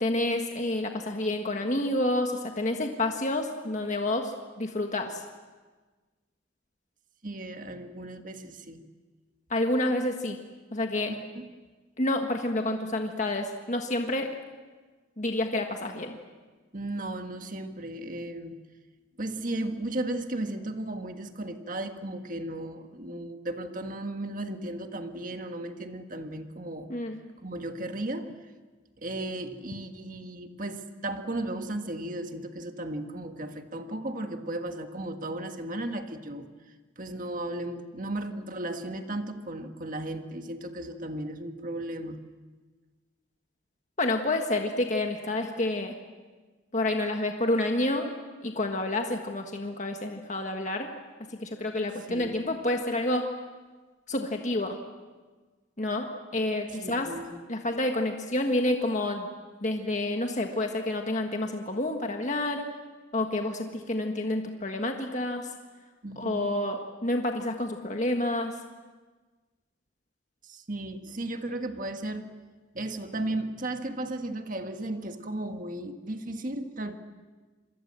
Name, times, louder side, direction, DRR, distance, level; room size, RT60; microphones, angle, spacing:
voice 1, 0.0-5.2 9.5-10.4 10.7-11.1 12.0-14.3 15.2-16.2 26.9-27.2 44.0-45.9 46.7-48.1 48.4-50.9 51.3-53.2 54.1-54.8 55.8-57.1 57.5-59.3 59.6-62.7 63.1-65.5 66.2-68.6, left 1 dB, 40° left, 3 dB, 1.6 m, -29 dB
voice 2, 7.2-8.8 11.1-11.5 16.7-18.6 19.2-26.9 27.4-28.3 29.0-36.5 37.0-42.2 52.1-52.4 56.7-57.4 66.0-66.5 70.4-72.3 72.7-76.9, right 1 dB, 45° right, 6 dB, 1.6 m, -35 dB
28.0 x 23.0 x 7.6 m, 1.3 s
head